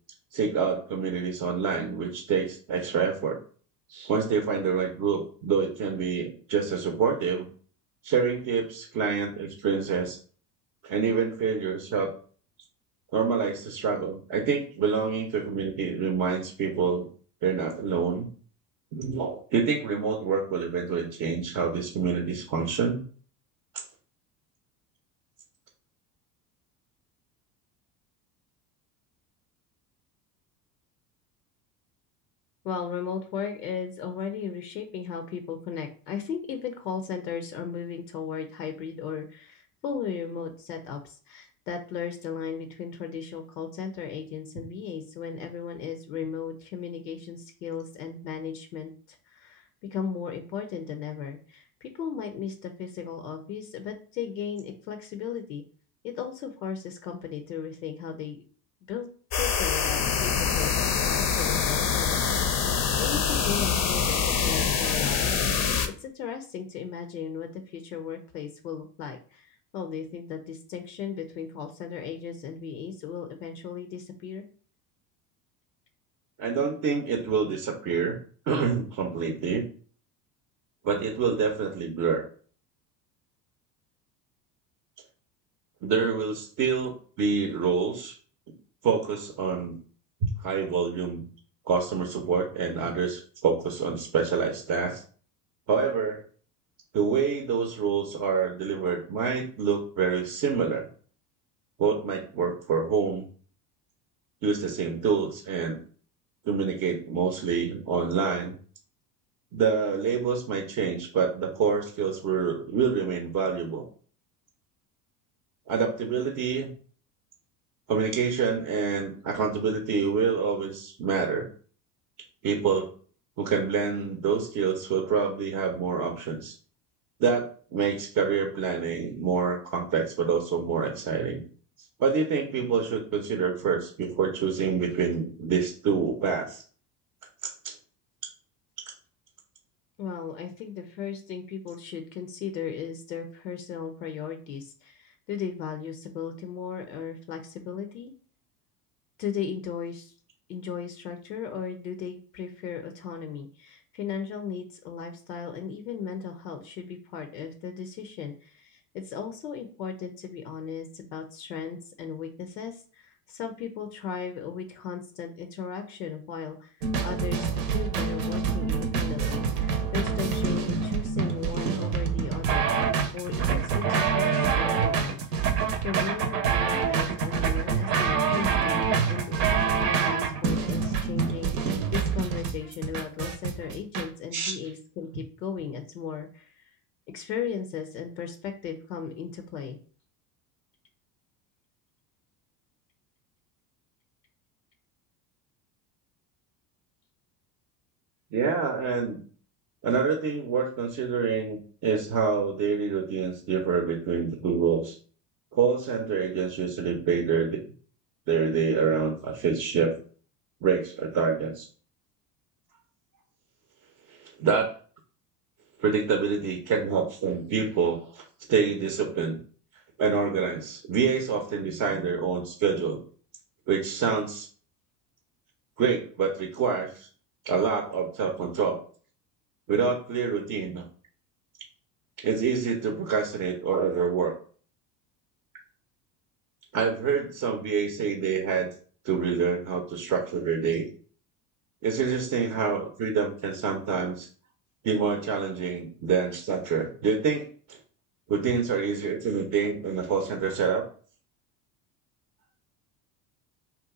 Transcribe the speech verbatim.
seek out communities online, which takes extra effort. Once they find the right group, though it can be just as supportive, sharing tips, client experiences, and even failures help normalize the struggle. I think belonging to a community reminds people they're not alone. Do you think remote work will eventually change how these communities function? While remote work is already reshaping how people connect, I think even call centers are moving toward hybrid or fully remote setups that blurs the line between traditional call center agents and V As. When everyone is remote, communication skills and management become more important than ever. People might miss the physical office, but they gain in flexibility. It also forces company to rethink how they build culture around face-to-face interaction instead of teams. Maybe convenience more than technology allows. It's interesting to imagine what the future workplace will look like. Well, do you think the distinction between call center agents and V As will eventually disappear? I don't think it will disappear completely, but it will definitely blur. There will still be roles focused on high volume customer support and others focus on specialized tasks. However, the way those roles are delivered might look very similar. Both might work for home, use the same tools, and communicate mostly online. The labels might change, but the core skills will, will remain valuable. Adaptability, communication, and accountability will always matter. People who can blend those skills will probably have more options. That makes career planning more complex but also more exciting. What do you think people should consider first before choosing between these two paths? Well, I think the first thing people should consider is their personal priorities. Do they value stability more or flexibility? Do they enjoy, enjoy structure or do they prefer autonomy? Financial needs, lifestyle, and even mental health should be part of the decision. It's also important to be honest about strengths and weaknesses. Some people thrive with constant interaction while others do better working independently. Wisdom shows in choosing one over the other, or it seems to for me, I realize and changing this conversation about call center agents and V As can keep going as more experiences and perspective come into play. Yeah, and another thing worth considering is how daily routines differ between the two roles. Call center agents usually pay their, their day around a fixed shift, breaks, or targets. That predictability can help some people stay disciplined and organized. V As often design their own schedule, which sounds great but requires a lot of self control. Without clear routine, it's easy to procrastinate or overwork. I've heard some V As say they had to relearn how to structure their day. It's interesting how freedom can sometimes be more challenging than structure. Do you think routines are easier to maintain in a call center setup?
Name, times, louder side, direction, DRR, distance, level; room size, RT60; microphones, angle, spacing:
voice 1, 0.3-3.4 3.9-7.5 8.0-10.2 10.8-12.1 13.1-17.1 17.4-18.3 18.9-23.0 76.4-78.2 78.5-79.6 80.8-82.3 85.8-88.2 88.8-89.8 90.2-91.3 91.7-95.0 95.7-96.2 96.9-100.9 101.8-103.3 104.4-105.8 106.4-108.5 109.5-113.9 115.7-116.7 117.9-121.5 122.4-122.9 123.4-126.5 127.2-131.4 132.0-136.6 137.4-137.7 184.3-184.5 198.3-199.2 199.8-205.0 205.5-207.6 208.3-210.0 210.6-211.7 214.1-214.7 215.8-218.2 218.5-219.4 220.0-223.0 223.7-224.5 225.8-227.1 227.4-228.8 229.7-230.9 232.2-234.3 236.7-238.7 239.0-240.9 241.8-244.3 244.8-247.8 248.3-250.9, right 6 dB, 35° right, 3 dB, 0.6 m, -27 dB
voice 2, 32.6-55.6 56.0-58.4 58.9-62.5 63.0-74.5 140.0-148.1 149.2-150.1 150.5-172.7 173.1-175.4 175.8-181.5 181.9-186.7 187.1-189.8, left 7 dB, 80° left, 7 dB, 0.6 m, -36 dB
Extreme Ambience, 59.3-65.9, left 6 dB, 35° left, 0.5 m, -25 dB
sound 1, 166.8-184.1, right 6 dB, 70° right, 0.7 m, -26 dB
2.8 x 2.3 x 3.5 m, 0.42 s
hypercardioid pair, 75°, 49 cm